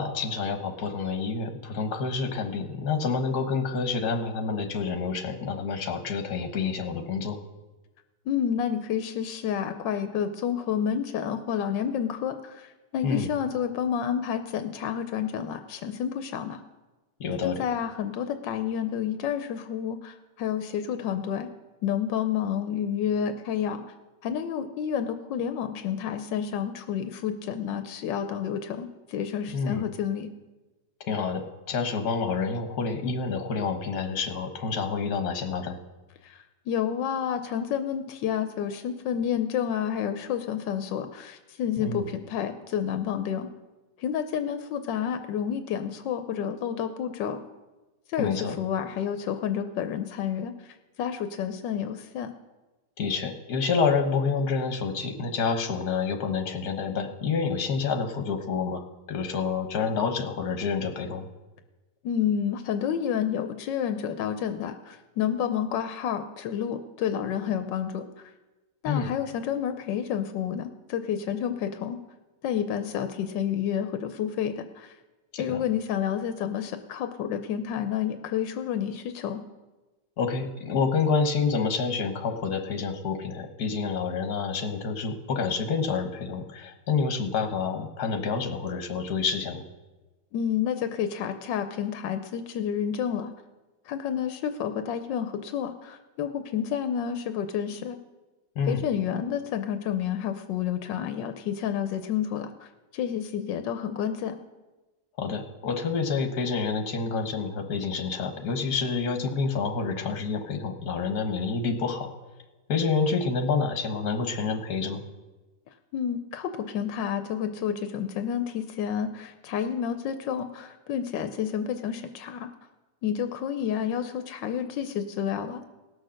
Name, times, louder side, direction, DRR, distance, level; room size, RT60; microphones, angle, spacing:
voice 1, 0.0-7.4 13.0-13.3 17.2-17.6 29.5-29.8 31.0-35.8 41.8-42.0 48.2-48.6 53.0-58.8 59.1-61.3 68.8-69.1 75.3-75.6 80.2-89.6 98.5-98.8 105.2-112.1 112.7-115.0, left 5 dB, 60° left, 6 dB, 1.6 m, -28 dB
voice 2, 8.3-16.6 17.4-21.5 21.8-23.8 24.2-30.3 36.2-43.5 44.0-47.4 48.1-52.3 62.0-68.3 68.8-72.0 72.4-74.9 75.4-79.4 90.3-93.3 93.9-98.0 98.7-104.4 115.9-122.5 123.0-125.6, left 8 dB, 85° left, 8 dB, 1.4 m, -30 dB
18.0 x 6.4 x 6.4 m, 1.2 s
omnidirectional pair, 1.9 m